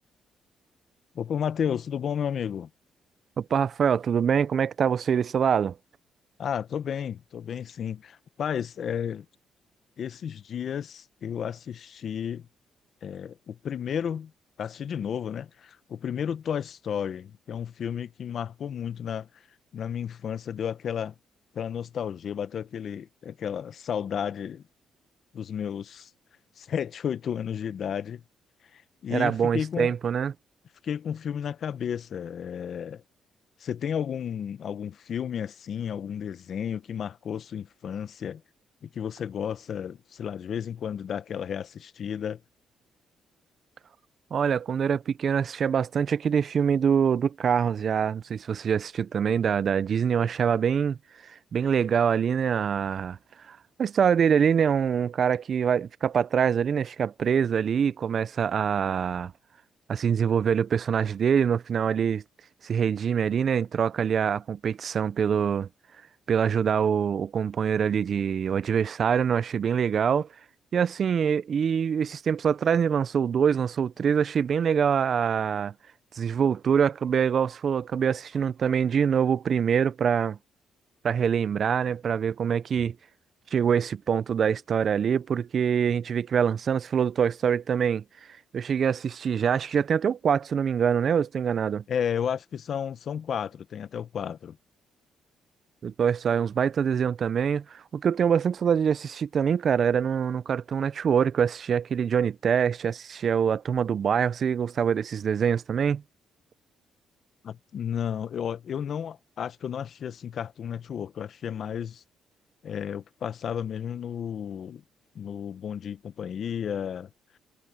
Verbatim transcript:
Opa, Matheus, tudo bom, meu amigo? Opa, Rafael, tudo bem? Como é que tá você desse lado? Ah, tô bem, tô bem sim. Rapaz, é, esses dias eu assisti é, o primeiro, assisti de novo, né? O primeiro Toy Story, que é um filme que marcou muito na, na minha infância, deu aquela, aquela nostalgia, bateu aquele, aquela saudade dos meus sete, oito anos de idade Era e bom fiquei esse com, tempo, né? fiquei com o filme na cabeça. É, Você tem algum, algum filme assim, algum desenho que marcou sua infância e que você gosta, sei lá, de vez em quando dá aquela reassistida? Olha, quando eu era pequeno eu assistia bastante aquele filme do, do Carros já. Não sei se você já assistiu também, da, da Disney. Eu achava bem, bem legal ali, né? A, a história dele ali, né? Um cara que vai ficar pra trás ali, né? Fica preso ali e começa a, a se desenvolver ali o personagem dele. No final ele se redime ali, né? Em troca ali a, a competição pelo pelo ajudar o, o companheiro ali de o adversário, né? Eu achei bem legal. E assim, e, e esses tempos atrás, né, lançou o dois, lançou o três, eu achei bem legal a desenvoltura. Eu acabei, igual você falou, acabei assistindo também de novo o primeiro para para relembrar, né, para ver como é que chegou a esse ponto da história ali, porque a gente vê que vai lançando. Você falou do Toy Story também. Eu cheguei a assistir já, acho que já tem até o quatro, se não me engano, né? Ou eu estou enganado? É, eu acho que são, são quatro, tem até o quatro. O Toy Story, uns baita desenho também. O que eu tenho bastante saudade de assistir também, cara, era no, no Cartoon Network. Eu assistia aquele Johnny Test, assistia o- a Turma do Bairro. Você gostava desses desenhos também? Ah, não, eu, eu não acho que eu não achei assim Cartoon Network, eu achei mais é, o que passava mesmo no, no Bom Dia e Companhia,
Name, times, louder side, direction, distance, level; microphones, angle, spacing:
voice 1, 1.1-2.7 6.4-9.2 10.0-12.5 13.0-14.3 14.6-19.4 19.7-21.1 21.5-24.6 25.3-26.1 26.6-28.2 28.7-30.0 30.8-33.0 33.6-38.4 38.8-42.4 91.9-94.6 107.4-112.0 112.6-114.8 115.1-117.1, left 8 dB, 60° left, 1.0 m, -32 dB
voice 2, 3.4-5.8 29.1-30.3 44.3-51.0 51.5-53.2 53.5-59.3 59.9-62.2 62.6-65.7 66.3-70.3 70.7-75.7 76.2-80.4 81.0-83.0 83.5-88.0 88.5-91.8 95.8-106.0, right 7 dB, 55° right, 0.4 m, -24 dB
cardioid pair, 90°, 0 cm